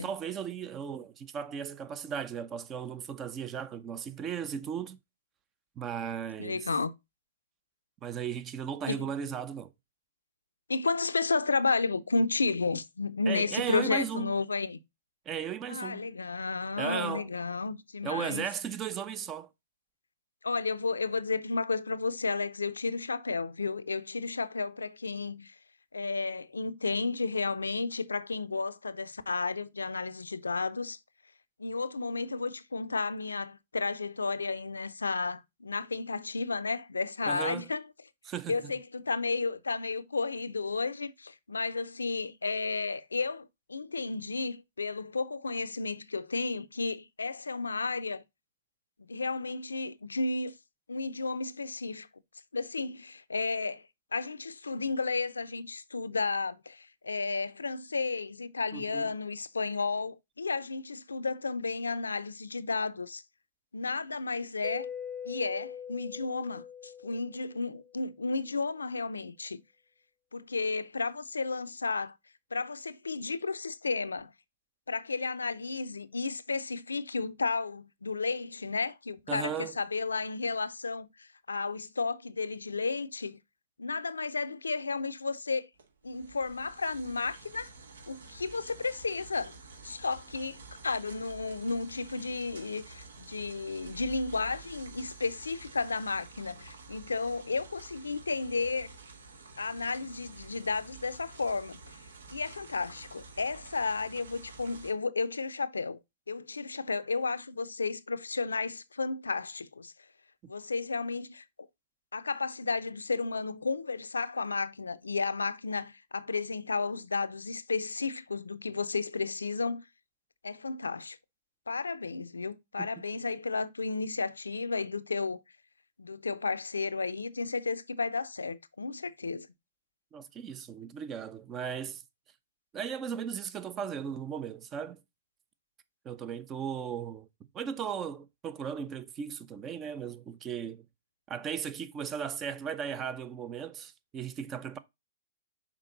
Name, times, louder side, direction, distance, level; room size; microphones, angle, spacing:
voice 1, 0.0-5.0 5.8-6.7 8.0-9.7 13.3-14.3 15.3-16.1 16.8-17.3 18.0-19.5 37.3-37.7 38.3-38.7 58.7-59.1 79.3-79.7 122.8-122.9 130.1-132.0 132.7-135.0 136.0-137.3 137.5-140.8 141.3-144.8, right 7 dB, 25° right, 0.7 m, -36 dB
voice 2, 6.4-6.9 8.9-9.1 10.7-14.8 15.7-18.5 20.4-25.5 25.9-31.0 31.6-37.8 38.5-48.2 49.1-50.5 50.9-52.1 52.5-53.8 54.1-63.2 63.7-64.9 65.2-69.6 70.3-72.2 72.5-74.3 74.9-83.4 83.8-85.7 86.0-87.7 88.1-89.6 89.8-98.9 99.6-102.0 102.3-106.0 106.3-109.9 110.5-111.7 112.1-119.8 120.4-121.2 121.7-125.4 126.0-129.5, left 4 dB, 85° left, 0.5 m, -32 dB
Mallet percussion, 64.6-68.1, left 8 dB, ahead, 1.1 m, -42 dB
sound 1, 85.8-104.9, right 4 dB, 75° right, 1.5 m, -50 dB
6.1 x 4.4 x 3.8 m
hypercardioid pair, 115°, 0 cm